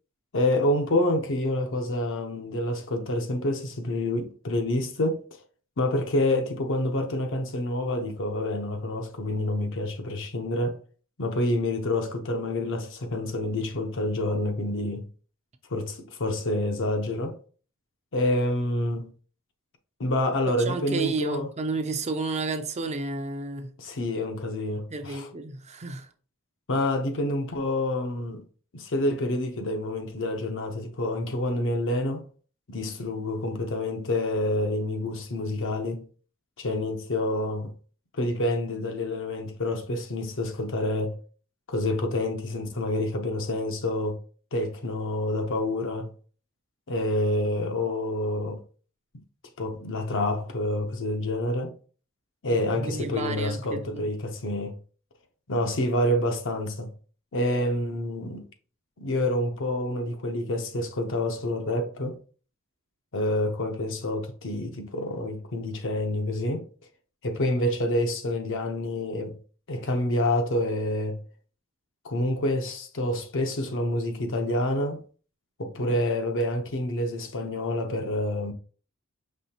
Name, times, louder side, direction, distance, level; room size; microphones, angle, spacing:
voice 1, 0.3-5.4 5.8-10.8 11.2-15.1 15.7-17.4 18.1-19.1 20.0-21.5 23.8-25.3 26.7-28.4 28.7-32.2 32.7-36.1 36.6-37.7 38.1-41.2 41.7-44.2 44.5-46.1 46.9-48.6 49.6-51.7 52.4-54.8 55.5-56.9 57.3-58.4 59.0-62.2 63.1-66.7 67.2-69.4 69.7-71.2 72.0-75.0 75.6-78.5, left 1 dB, 60° left, 0.7 m, -28 dB
voice 2, 20.4-23.7 24.9-26.1 52.7-54.1, right 3 dB, 30° right, 0.5 m, -31 dB
5.4 x 3.1 x 2.8 m
head